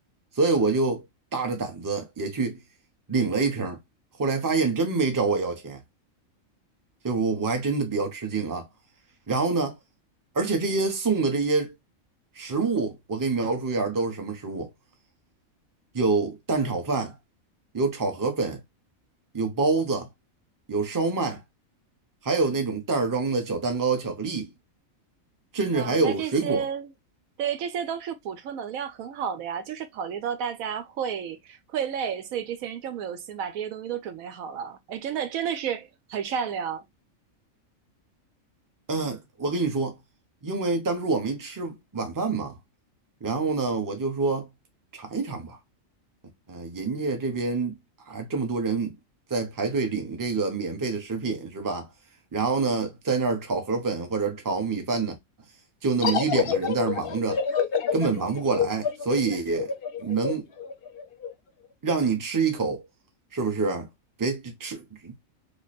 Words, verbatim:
所以我就大着胆子也去领了一瓶儿，后来发现真没找我要钱，就我我还真的比较吃惊啊。然后呢，而且这些送的这些食物，我给你描述一下都是什么食物，有蛋炒饭，有炒河粉，有包子，有烧麦，还有那种袋儿装的小蛋糕、巧克力，甚至还哇，那有水果。这些，对，这些都是补充能量很好的呀。就是考虑到大家会会累，所以这些人这么有心把这些东西都准备好了。哎，真的真的是很善良。嗯，我跟你说，因为当时我没吃晚饭嘛，然后呢，我就说尝一尝吧。呃，人家这边啊这么多人在排队领这个免费的食品是吧？然后呢，在那儿炒河粉或者炒米饭呢，就那么一两个人在那儿忙着，根本忙不过来，所以能让你吃一口，是不是？别吃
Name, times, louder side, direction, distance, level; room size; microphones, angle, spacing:
voice 1, 0.4-1.0 1.3-2.6 3.1-3.8 4.2-5.8 7.0-8.6 9.3-9.7 10.3-11.7 12.4-14.7 15.9-17.1 17.7-18.6 19.3-20.1 20.7-21.4 22.2-24.5 25.5-26.6 38.9-40.0 40.4-42.6 43.2-44.5 44.9-45.6 46.5-47.7 48.1-49.0 49.3-51.9 52.3-55.2 55.8-57.4 57.9-59.7 60.0-60.5 61.8-62.8 63.3-63.9 64.2-65.1, right 4 dB, 20° right, 0.7 m, -26 dB
voice 2, 25.7-26.9 27.4-36.8, right 8 dB, 85° right, 1.1 m, -31 dB
sound 1, 56.0-61.3, left 7 dB, 55° left, 0.7 m, -28 dB
3.3 x 2.2 x 4.0 m
omnidirectional pair, 1.4 m